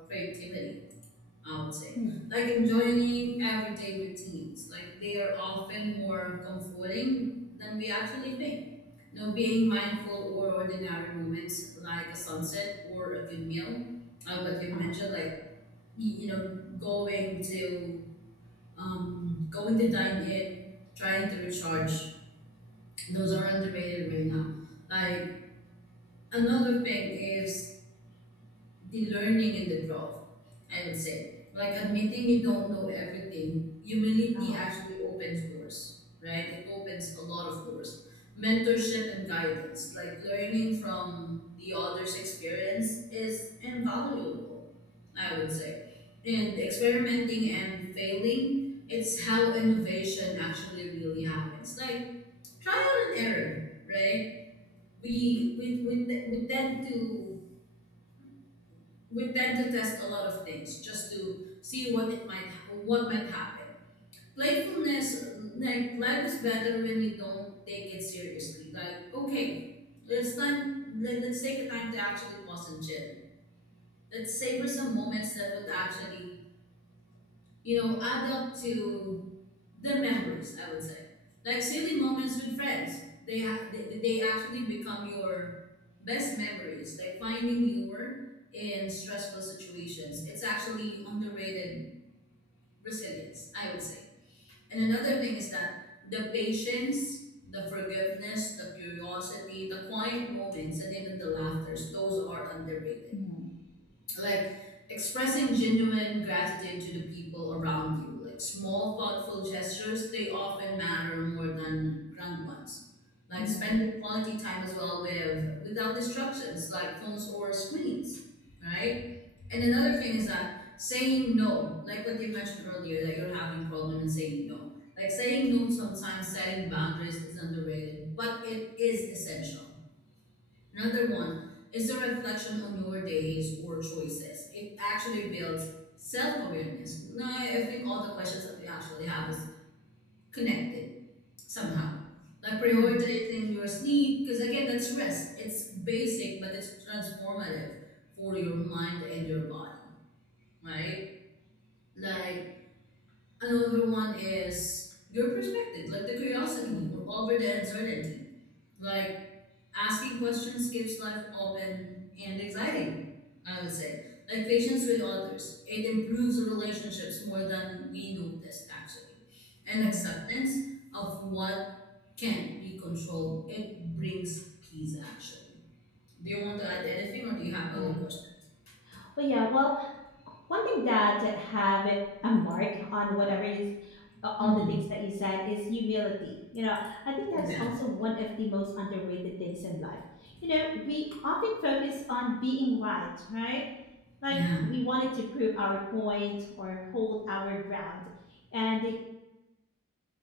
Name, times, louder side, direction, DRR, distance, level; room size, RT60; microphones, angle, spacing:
voice 1, 0.1-0.8 1.4-2.0 2.3-8.6 9.1-13.8 14.2-15.3 15.9-18.0 18.7-20.6 20.9-22.1 23.0-24.5 24.9-25.3 26.3-27.7 28.8-30.1 30.7-35.9 36.2-44.6 45.1-45.8 46.2-48.5 48.9-52.0 52.6-54.2 55.0-57.3 58.2-58.3 59.1-61.3 61.6-63.7 64.4-69.5 70.0-73.1 74.1-76.3 77.6-79.2 79.7-81.0 81.4-85.5 86.0-88.1 88.5-91.9 92.8-94.0 94.7-95.7 96.0-97.2 97.5-103.1 104.1-112.8 113.3-118.2 118.6-119.0 119.5-124.6 125.0-129.8 130.7-131.3 131.7-135.6 136.0-139.4 140.3-140.9 141.5-141.9 142.4-147.7 148.2-149.9 150.6-151.0 151.9-152.4 153.4-158.2 158.8-159.1 159.7-163.0 163.4-163.9 164.3-170.6 170.9-171.6 172.2-174.4 174.7-175.5 176.2-178.1 184.4-184.7 187.3-187.7 194.3-194.6, left 1 dB, 80° left, -5 dB, 1.4 m, -32 dB
voice 2, 103.1-103.5 113.4-113.7 141.6-141.8 142.7-143.0 156.7-156.9 169.7-170.0 177.7-178.0 178.9-179.9 180.5-182.0 182.2-193.6 194.2-198.0 198.5-198.9, left 2 dB, 55° left, -3 dB, 0.5 m, -31 dB
4.7 x 2.4 x 3.2 m, 0.91 s
head